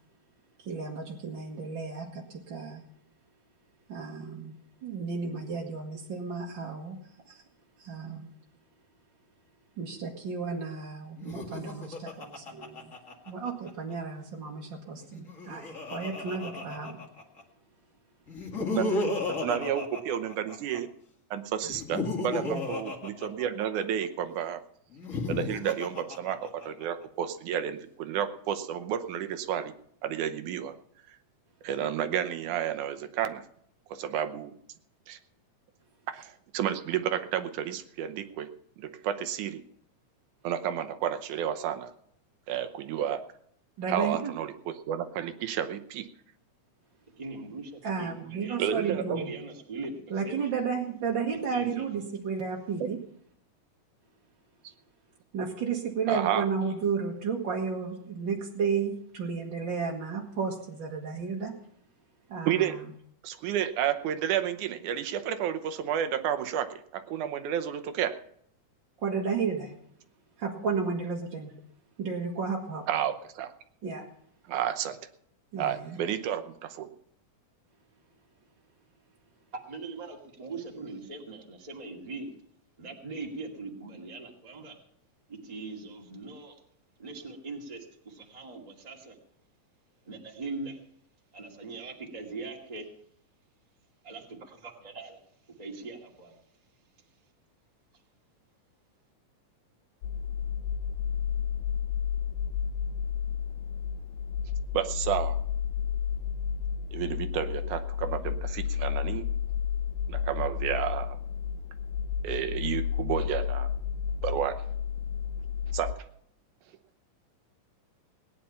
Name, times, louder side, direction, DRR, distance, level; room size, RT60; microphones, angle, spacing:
voice 1, 0.6-2.8 3.9-4.6 4.8-7.0 7.3-7.4 7.8-8.3 9.8-13.0 13.3-17.0 22.5-22.7 43.8-44.3 47.8-49.4 50.1-53.0 55.3-61.5 62.3-62.8 69.0-69.7 70.4-71.5 72.0-72.9 73.8-74.1 75.5-76.0, right 5 dB, 45° right, -1 dB, 1.9 m, -33 dB
Laughter, 11.2-13.7 15.0-17.4 18.3-20.8 21.6-24.1 24.9-26.8, left 2 dB, 30° left, 1.9 m, -34 dB
voice 2, 19.3-20.9 21.3-24.6 25.3-29.7 30.0-30.7 31.1-31.2 31.6-33.4 33.9-34.5 35.1-35.2 36.1-39.6 40.4-41.9 42.5-43.2 43.9-46.1 48.6-49.3 56.1-56.5 62.5-62.8 63.2-68.2 72.9-73.5 74.5-75.0 75.6-76.9 104.7-105.4 106.9-109.3 110.1-111.2 112.2-113.7 114.2-114.6 115.7-116.1, right 9 dB, 75° right, 9 dB, 2.3 m, -31 dB
voice 3, 47.2-49.9 50.2-50.5 51.5-51.9 79.7-82.3 82.8-84.8 85.3-86.5 87.0-89.2 90.1-90.8 91.3-92.9 94.0-95.2 95.6-96.3, right 3 dB, 15° right, 0 dB, 1.8 m, -41 dB
sound 1, 100.0-115.9, left 7 dB, 75° left, 2.2 m, -31 dB
18.5 x 10.0 x 5.7 m, 0.68 s
omnidirectional pair, 3.7 m